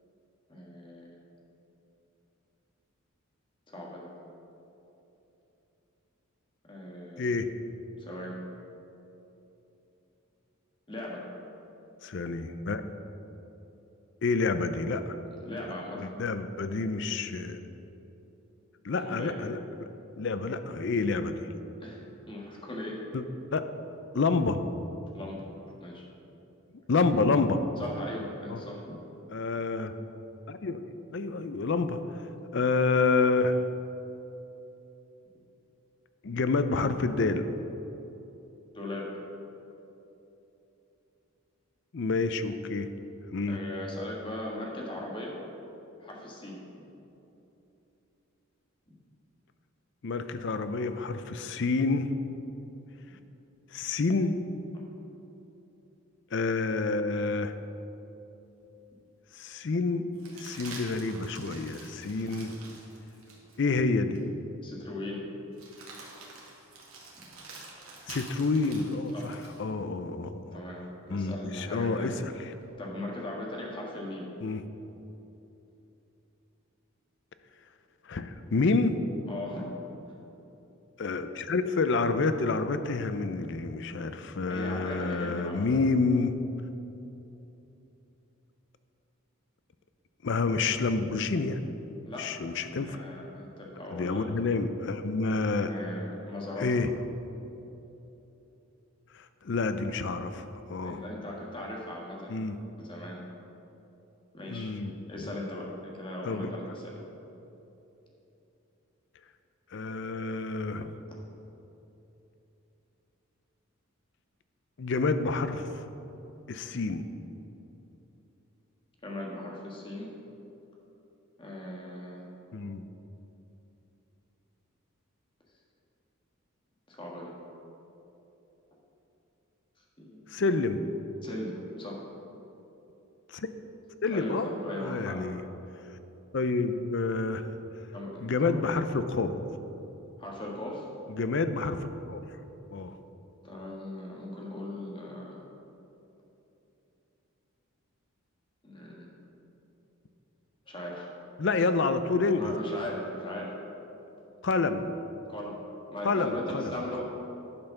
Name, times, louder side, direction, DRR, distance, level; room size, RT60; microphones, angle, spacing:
voice 1, 0.5-1.2 3.7-4.1 6.7-7.4 8.0-8.4 10.9-11.2 15.3-16.1 18.9-19.4 21.8-23.0 25.1-25.4 25.8-26.0 27.8-29.0 38.7-39.1 43.4-45.4 46.0-46.6 48.9-49.0 64.6-65.4 69.1-69.3 70.5-72.2 72.8-74.3 79.3-79.6 84.5-85.7 92.1-92.4 92.8-94.3 95.7-96.8 100.8-102.4 102.8-103.2 104.3-104.7 105.1-107.0 119.0-120.1 121.4-122.3 126.9-127.3 130.0-130.3 131.2-132.0 134.1-135.3 137.9-138.6 140.2-140.9 143.4-145.4 148.6-149.1 150.7-151.1 152.4-153.6 155.3-155.6 155.9-157.0, left 1 dB, 25° left, -2 dB, 1.5 m, -39 dB
voice 2, 7.2-7.5 12.0-12.8 14.2-15.2 16.0-17.6 18.8-19.9 20.2-21.5 23.1-23.2 23.5-23.7 24.1-24.6 26.9-27.6 28.5-28.6 29.3-29.9 30.5-32.2 32.5-33.6 36.2-37.4 41.9-42.9 43.3-43.6 50.0-52.1 53.7-54.4 56.3-57.5 59.3-60.1 60.3-62.5 63.6-64.2 68.1-70.6 71.1-72.3 74.4-74.6 78.1-79.0 81.0-86.3 90.2-91.6 92.2-93.0 93.9-95.7 96.6-96.9 99.1-101.0 102.3-102.6 104.5-105.3 106.2-106.5 109.7-110.9 114.8-115.8 116.5-117.0 122.5-122.8 130.3-130.8 133.3-133.5 134.0-135.4 136.3-137.5 138.2-139.5 141.1-142.2 142.7-143.0 151.4-152.5 154.4-154.9 156.0-156.7, left 3 dB, 55° left, 10 dB, 0.5 m, -28 dB
sound 1, 58.6-58.7 60.1-63.6 64.1-64.3 65.5-69.6 71.8-72.7, right 3 dB, 85° right, 2.0 m, -47 dB
11.0 x 5.5 x 5.8 m, 3.0 s
head